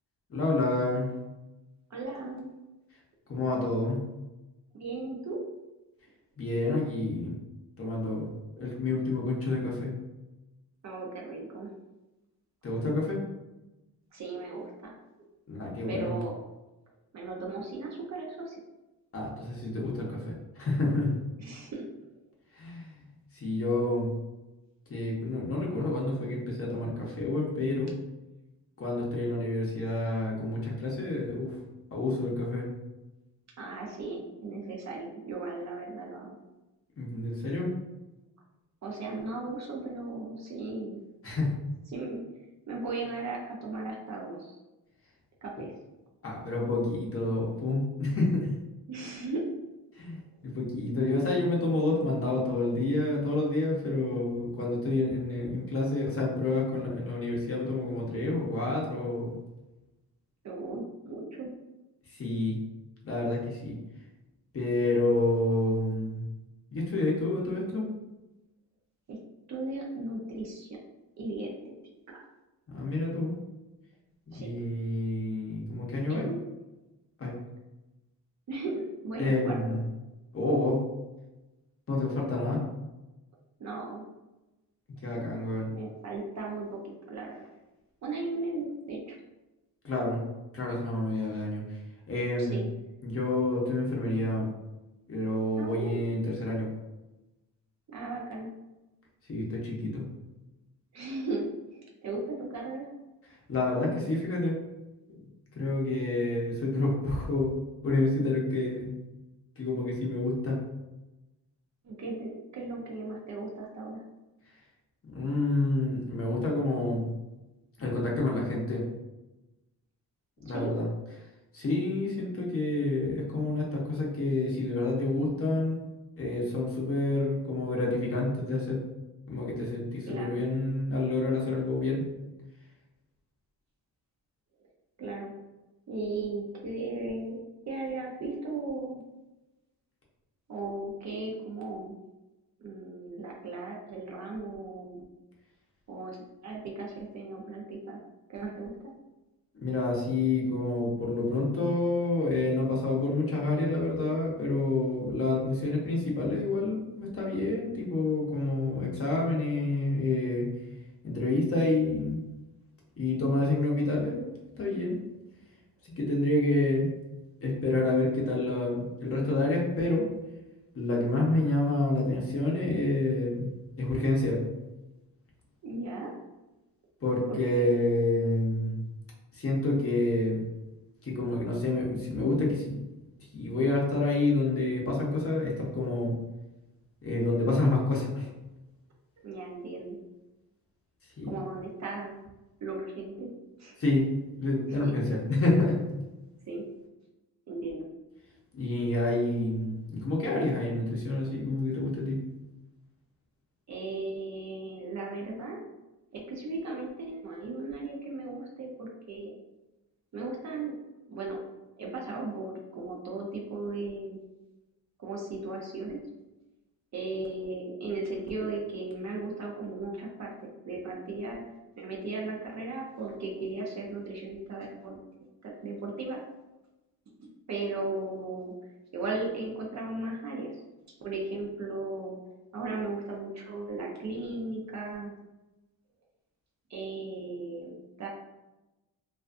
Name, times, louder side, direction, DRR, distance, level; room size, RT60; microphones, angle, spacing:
voice 1, 0.3-1.1 3.3-4.0 6.4-7.3 7.8-8.3 8.6-9.9 12.6-13.2 15.5-16.1 19.1-21.1 22.6-23.0 23.3-24.1 24.9-27.9 28.8-31.5 31.9-32.7 37.0-37.7 41.2-41.6 46.2-48.5 49.9-59.4 62.1-62.6 63.0-63.8 64.5-66.2 66.7-67.8 72.7-73.3 74.4-76.3 77.2-77.3 79.2-79.9 80.3-80.8 81.9-82.6 85.0-85.7 89.8-90.2 90.5-91.8 92.1-92.6 93.0-94.5 95.1-96.7 99.3-100.0 103.5-104.6 105.5-107.5 107.8-109.0 109.6-110.6 115.1-117.1 117.8-118.8 120.4-120.9 121.5-125.8 126.2-128.8 129.3-132.1 149.5-160.5 161.0-162.2 163.0-164.3 164.6-165.0 165.8-166.9 167.4-170.0 170.7-173.5 173.8-174.4 177.0-178.8 179.3-180.4 181.0-182.8 183.3-186.2 187.0-188.3 191.2-191.4 193.8-194.1 194.4-195.0 195.3-195.8 198.5-202.2, left 2 dB, 35° left, -3 dB, 0.6 m, -28 dB
voice 2, 1.9-2.5 4.7-5.4 10.8-11.7 14.1-14.9 15.9-16.3 17.1-18.6 21.4-21.9 33.6-36.4 38.8-41.0 41.9-42.2 42.7-44.5 45.4-45.7 48.9-49.4 60.4-61.5 69.1-69.2 69.5-70.8 71.2-71.7 72.1-72.2 74.3-74.5 76.1-76.4 78.5-79.8 83.6-84.0 85.7-87.3 88.0-89.2 92.4-92.7 95.6-96.0 97.9-98.5 100.9-102.9 111.8-114.0 120.5-120.7 130.1-130.4 135.0-135.3 135.9-139.0 140.5-142.0 142.6-145.1 145.9-148.0 148.3-148.9 175.6-176.1 177.3-177.6 189.2-190.0 191.2-192.2 192.6-193.3 193.6-193.8 194.7-194.9 196.5-196.6 197.5-197.9 203.7-205.6 206.1-209.4 210.1-210.7 211.1-211.4 211.8-214.2 215.0-216.0 216.9-221.4 221.8-225.0 225.4-226.2 227.2-228.5 228.9-230.5 231.0-232.2 232.5-235.1 236.7-238.1, right 3 dB, 45° right, -1 dB, 0.5 m, -36 dB
2.4 x 2.4 x 2.3 m, 1.0 s
cardioid pair, 125°, 40 cm